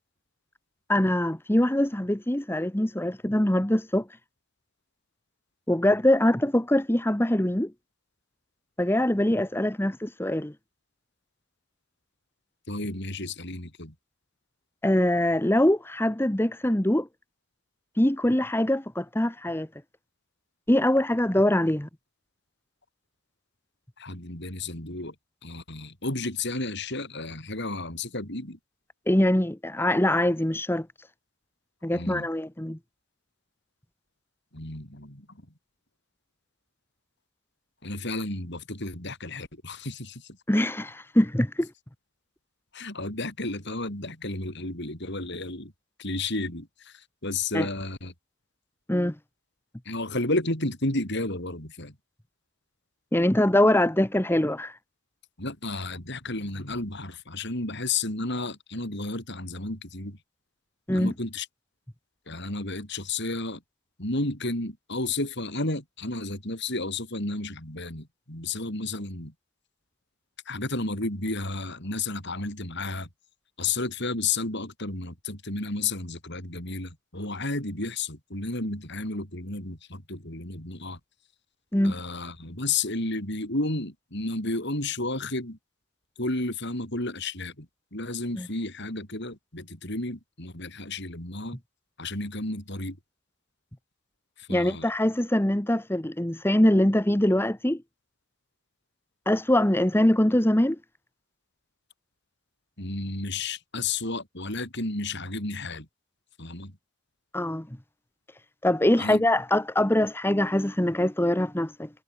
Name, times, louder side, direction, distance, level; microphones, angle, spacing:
voice 1, 0.9-4.1 5.7-7.7 8.8-10.5 14.8-17.1 18.0-19.7 20.7-21.9 29.1-30.9 31.8-32.8 40.5-41.7 47.5-47.7 48.9-49.1 53.1-54.7 60.9-61.1 81.7-82.0 88.4-88.5 94.5-97.8 99.3-100.8 107.3-107.7 108.6-111.9, left 1 dB, 10° left, 1.2 m, -23 dB
voice 2, 12.7-13.9 24.0-25.1 25.4-28.6 31.9-32.3 34.5-35.4 37.8-40.4 42.7-45.7 46.0-48.1 49.8-52.0 55.4-60.2 60.9-61.5 62.3-63.6 64.0-69.3 70.5-73.1 73.6-81.0 81.8-85.6 86.2-91.6 92.0-93.0 94.4-94.9 102.8-105.9 106.4-106.8 109.0-109.3, left 2 dB, 55° left, 7.6 m, -32 dB
head